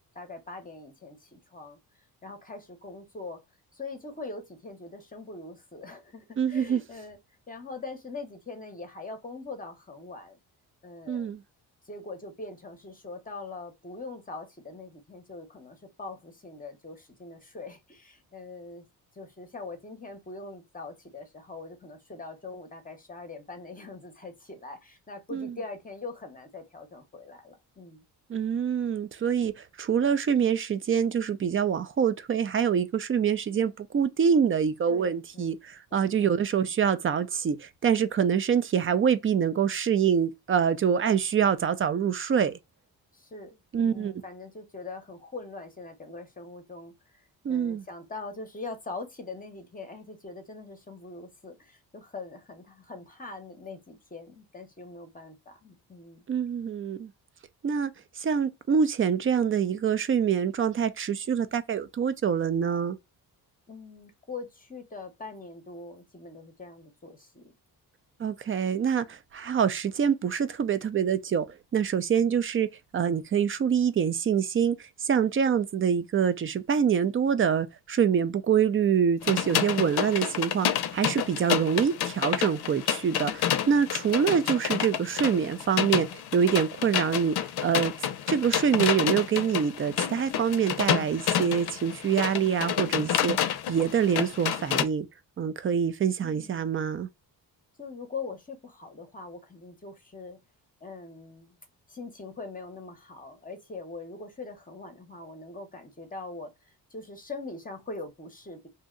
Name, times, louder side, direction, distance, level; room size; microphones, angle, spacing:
voice 1, 0.1-1.8 2.2-3.4 3.7-7.2 7.5-10.4 10.8-11.4 11.8-18.9 19.1-28.0 34.9-35.6 36.2-36.3 36.6-36.7 43.1-56.2 63.7-67.5 96.2-96.6 97.8-100.4 100.8-101.6 101.9-108.7, left 3 dB, 20° left, 0.7 m, -42 dB
voice 2, 6.4-6.8 11.1-11.4 25.3-25.5 28.3-42.6 43.7-44.1 47.4-47.8 56.3-57.1 57.6-57.9 58.2-63.0 68.2-71.5 71.7-80.7 80.9-87.3 87.6-87.9 88.3-93.4 93.7-95.1 95.4-97.1, right 7 dB, 35° right, 0.4 m, -25 dB
sound 1, 79.2-94.8, left 10 dB, 80° left, 0.6 m, -29 dB
2.7 x 2.1 x 3.6 m
cardioid pair, 110°, 39 cm